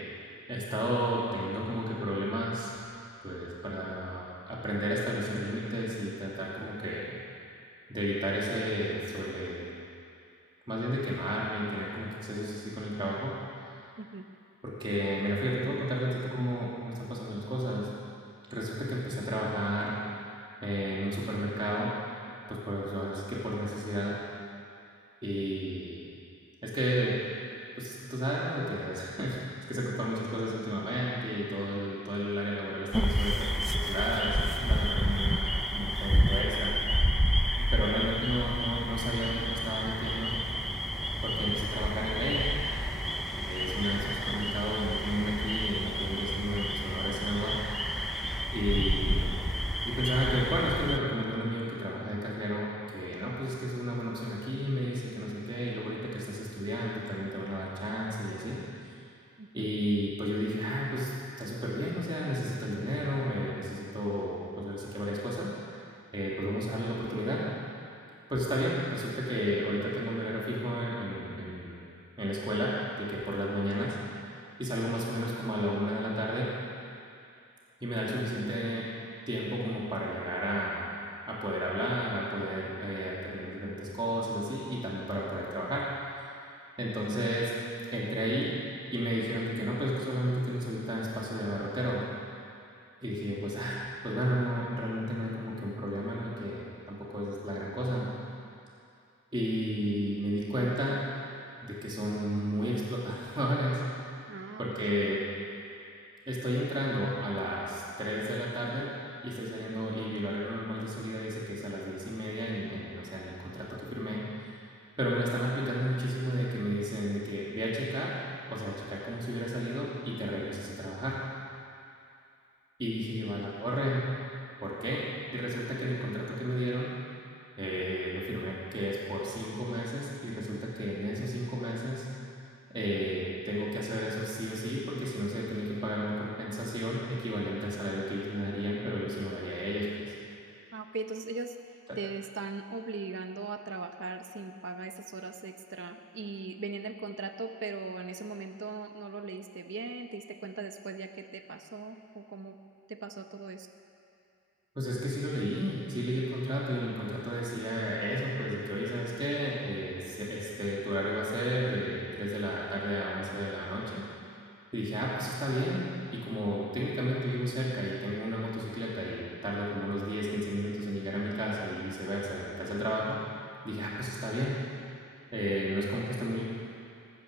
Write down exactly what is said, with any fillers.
he estado teniendo como que problemas, pues, para aprender a establecer límites y tratar como que de evitar ese sobre más bien de quemarme y tener como que excesos así con el trabajo. Ujú. Porque, mira, fíjate, te voy a contar tantito cómo cómo están pasando las cosas. Resulta que empecé a trabajar en un supermercado, pues, por eso, ahora sí que por necesidad. Y es que, pues, tú sabes, ¿no? De que es que se ocupan muchas cosas últimamente y todo el todo el área laboral está muy sobre saturada, y se ocupan muy muy todo todo extra. Pero realmente no no no sabía en qué me estaba metiendo, porque empecé a trabajar en ella. Es una es un supermercado muy común aquí en lo que viene siendo en Sonora, Sinaloa. Y y pensaba que, bueno, es que me recomendó un amigo que trabaja de cajero, que no, pues es que es una buena opción aquí, me dice que no sé qué, y luego ahorita que estás estudiando también te van a dar chance y así. Ujú. Y pues yo dije, ah, pues está súper bien, o sea, necesito el dinero, eh, necesito, pues ahora sí que varias cosas, eh, pues vamos a darle la oportunidad. Pues está bien, resulta que ahorita tengo un horario fijo en, en, en la escuela, de que por las mañanas, y salgo más o menos como a la una de la tarde, y me da el suficiente tiempo como para llegar a, a poder hablar, a poder eh, atender diferentes cosas, así, y también para poder trabajar. Entonces, entré ahí y me dijeron de que no, pues que solamente tienes ahorita espacio de abarrotero. Y dije, pues, ah, pues bueno, no, realmente no hay como que un problema, ¿no? Que tampoco es la gran cosa, ¿no? Y me di cuenta de que son muy explotadores, Ah, okey. porque estoy entrando a las tres de la tarde y estoy saliendo, y el horario normal de salida dice que es a las diez y media en, en, o sea, en el contrato que firmé, pero me lo están aplicando muchísimo de que me dicen de que ve a checar, o sea, a checar como si hubiera salido y te regresas a trabajar. Y dije yo, a la torre, ¿por qué? Y resulta que en el contrato que me dieron, eh, lo firmé que es por cinco meses y resulta que en esos cinco meses eh, tengo que hacer eso sí o sí, porque si no se tiene que pagar una compensación equivalente al salario que ellos me darían, pero yo se lo daría a ellos, pues. Ah, okey, entonces ellos te están obligando a trabajar sin paga esas horas extra, y venía en el contrato, pero en ese momento no lo leíste bien, ¿te diste cuenta después ya que te pasó, o cómo te pasó todo eso? Pues es que sí lo leí, sí leí el contrato y en el contrato decía eso, pues de que, oye, ¿sabes qué? Es, este, tu horario va a ser de tres de la tarde a once de la noche. Y dije, ah, pues está bien. Y como técnicamente vivo cerca y tengo una motocicleta y tardo como unos diez quince minutos en llegar a mi casa y viceversa, de mi casa al trabajo, dije, ah, pues está bien. Eh, no es como que esté muy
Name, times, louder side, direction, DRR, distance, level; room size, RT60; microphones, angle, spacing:
voice 1, 0.5-2.8 3.2-7.2 7.9-9.7 10.7-13.7 14.6-17.9 18.5-19.9 20.6-21.9 22.5-24.2 25.2-26.0 26.6-27.2 27.8-29.4 29.7-36.7 37.7-40.4 41.2-42.5 43.4-47.6 48.5-49.4 49.8-58.6 59.5-61.1 61.4-65.5 66.1-67.4 68.3-71.8 72.2-74.0 74.6-76.5 77.8-78.9 79.3-80.9 81.3-85.9 86.8-87.5 87.9-88.5 88.9-92.0 93.0-98.1 99.3-101.0 101.6-103.8 104.6-105.2 106.3-108.9 109.2-114.2 115.0-118.1 118.5-121.2 122.8-124.0 124.6-125.0 125.3-126.9 127.6-132.1 132.7-140.1 141.9-142.0 154.8-164.0 164.7-173.2 173.6-174.6 175.3-176.4, equal, 20° right, -5 dB, 2.6 m, -33 dB
sound 1, 32.9-51.0, equal, ahead, 0.5 m, -30 dB
voice 2, 37.6-38.0 59.4-59.7 104.3-105.2 140.7-152.6 152.9-153.7, right 3 dB, 55° right, 7 dB, 0.8 m, -39 dB
21.5 x 9.9 x 6.7 m, 2.5 s
head